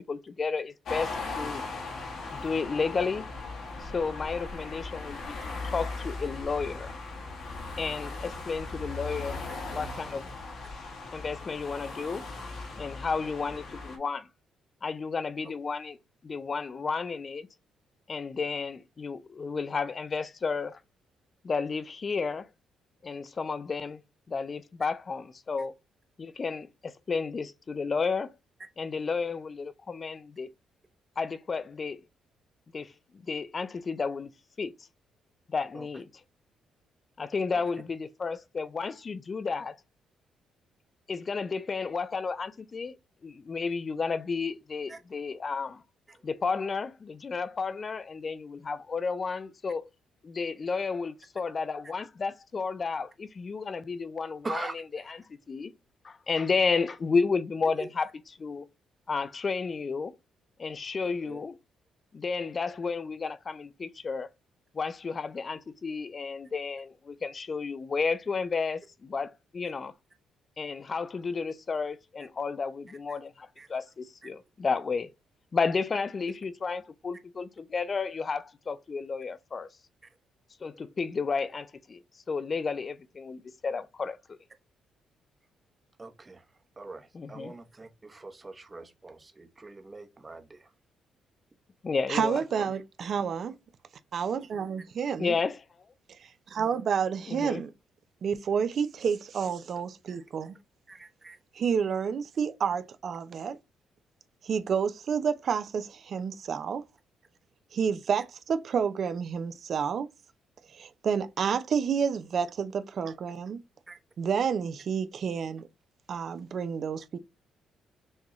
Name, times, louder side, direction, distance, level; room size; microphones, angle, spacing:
voice 1, 0.0-1.6 2.3-3.3 3.8-5.4 5.7-6.9 7.8-9.4 9.7-10.3 11.1-12.2 12.8-14.3 14.8-16.0 16.2-17.5 18.1-20.8 21.4-22.5 23.0-24.0 24.3-25.7 26.2-28.3 28.8-30.5 31.2-32.0 32.7-34.3 34.6-34.7 35.5-36.1 37.2-39.8 41.1-42.9 43.2-45.8 46.2-49.9 50.2-54.7 54.9-55.7 56.0-58.1 58.4-58.7 59.1-60.2 60.6-61.6 62.1-64.3 64.7-69.9 70.6-75.1 75.5-79.7 80.6-82.0 82.3-84.4 87.1-87.5 91.8-92.7 95.2-95.6 97.3-97.6, left 4 dB, 35° left, 0.4 m, -32 dB
sound 1, 0.9-14.0, left 3 dB, 65° left, 1.3 m, -38 dB
voice 2, 54.4-55.1 61.3-61.4 72.9-73.2 73.6-73.7 74.2-74.3 86.0-86.5 86.8-90.7 100.9-101.4 113.9-114.0, right 3 dB, 25° right, 0.9 m, -43 dB
voice 3, 92.1-93.6 94.1-95.3 96.5-97.7 98.2-100.5 101.5-103.6 104.4-106.8 107.7-110.1 110.7-113.6 114.2-115.7 116.1-117.2, right 6 dB, 55° right, 0.5 m, -29 dB
6.3 x 2.3 x 3.0 m
cardioid pair, 90°, 0 cm